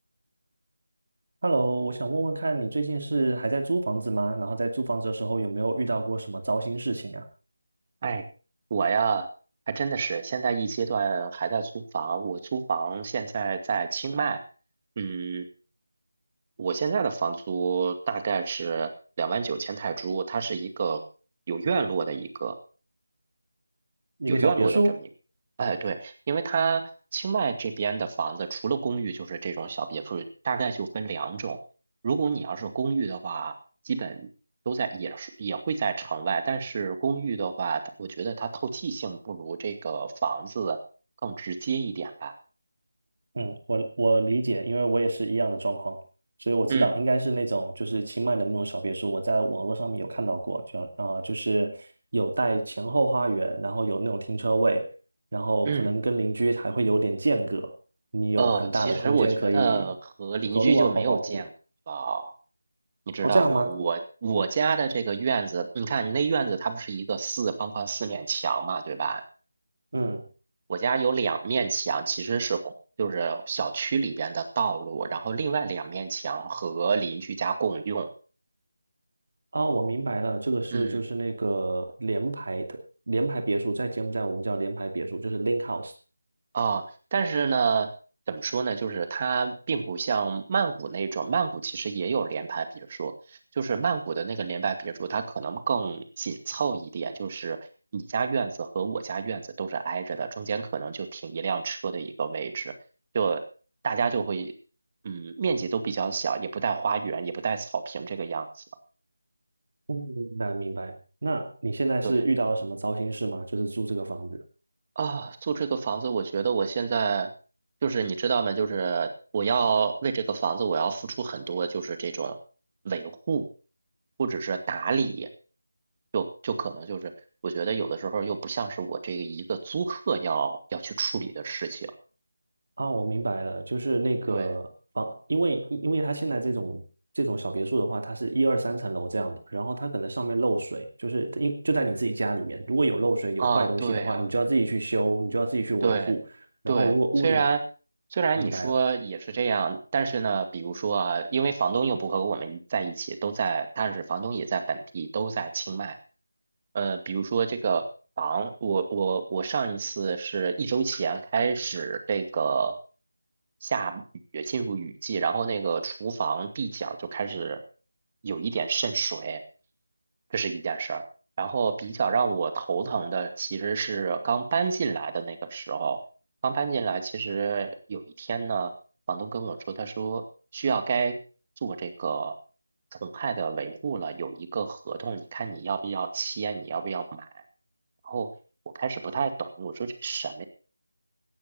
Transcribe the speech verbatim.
Hello，我想问问看你最近是还在租房子吗？然后在租房子的时候有没有遇到过什么糟心事情啊？哎，我呀，还真的是现在一阶段还在租房。我租房现在在清迈，嗯，我现在的房租大概是两万九千泰铢，它是一个有院落的一个一个小有院别墅？落的这么一个，哎，对，因为它清迈这边的房子除了公寓就是这种小别墅，大概就分两种。如果你要是公寓的话，基本都在也是也会在城外，但是公寓的话，我觉得它透气性不如这个房子更直接一点吧。嗯，我我理解，因为我也是一样的状况，所以我知道应嗯该是那种就是清迈的那种小别墅，我在网络上面有看到过，就呃就是有带前后花园，然后有那种停车位，然后可能嗯。跟邻居还会有点间隔，你有很呃，大的空间其实我觉可以得和邻居就没合网保护。有见过了，你知哦，这道吗？样吗？我我家的这个院子，你看你那院子它不是一个四个方方四面墙嘛，对吧？嗯。我家有两面墙，其实是就是小区里边的道路，然后另外两面墙和邻居家共用。啊，我明白了，这个是就嗯，是那个联排的联排别墅，在柬埔寨我们叫联排别墅，就是 link house。啊，但是呢，怎么说呢？就是它并不像曼谷那种，曼谷其实也有联排别墅，就是曼谷的那个联排别墅，它可能更紧凑一点，就是你家院子和我家院子都是挨着的，中间可能就停一辆车的一个位置，就大家就会，嗯，面积都比较小，也不带花园，也不带草坪这个样子。嗯，明白明白。那你现在是对。遇到了什么糟心事吗？就是住这个房子。啊，租这个房子，我觉得我现在就是你知道吗？就是我要为这个房子，我要付出很多，就是这种维护或者是打理，就就可能就是我觉得有的时候又不像是我这个一个租客要要去处理的事情。啊，我明白了，就是那对，个房，因为因为它现在这种这种小别墅的话，它是一二三层楼这样的，然后它可能上面漏水，就是因就在你自己家里面，如果有漏水有坏啊，东西的话，你对呀。就要自己去修，你就要自己去维对护，然后如对，果屋主，虽然虽然你明白。说也是这样，但是呢，比如说啊，因为房东又不和我们在一起，都在，但是房东也在本地，都在清迈。呃，比如说这个房，我我我上一次是一周前开始这个下雨，进入雨季，然后那个厨房壁角就开始有一点渗水，这是一件事儿。然后比较让我头疼的其实是刚搬进来的那个时候，刚搬进来，其实有一天呢，房东跟我说，他说需要该做这个虫害的维护了，有一个合同，你看你要不要签，你要不要买？然后我开始不太懂，我说这什么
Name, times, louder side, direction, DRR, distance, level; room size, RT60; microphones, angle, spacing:
voice 1, 1.4-7.2 24.2-25.0 43.4-46.0 46.4-51.9 52.1-54.9 55.3-57.7 58.1-59.9 60.5-61.4 63.2-63.8 69.9-70.2 79.5-82.8 83.1-85.9 109.9-111.0 111.2-114.4 132.8-136.8 137.2-146.2 146.6-147.4 148.4-148.7, right 2 dB, 55° right, 6 dB, 2.4 m, -27 dB
voice 2, 8.7-9.3 9.7-14.4 15.0-15.5 16.6-18.9 19.2-21.0 21.5-22.6 24.3-24.8 25.6-31.6 32.0-33.6 33.8-34.3 34.7-40.8 41.2-42.3 46.7-46.9 55.7-55.9 58.4-61.5 61.9-62.3 63.1-69.2 70.7-72.7 73.0-78.1 80.7-81.0 86.5-87.9 88.3-97.6 97.9-102.7 103.1-103.4 103.8-104.5 105.0-108.6 112.0-112.2 115.0-117.3 117.8-122.4 122.8-123.5 124.2-125.3 126.1-127.1 127.4-131.9 134.3-134.5 143.4-144.2 145.8-146.1 146.7-146.9 147.2-147.6 148.1-156.0 156.7-157.9 158.2-162.8 163.6-164.0 164.3-167.6 168.2-169.4 170.3-171.0 171.4-176.0 176.4-178.7 179.1-180.2 180.5-181.2 181.6-182.3 183.0-187.3 188.0-188.3 188.7-190.4, right 5 dB, 30° right, 8 dB, 2.2 m, -28 dB
17.5 x 12.0 x 4.3 m, 0.36 s
figure-of-eight pair, 165°, 0 cm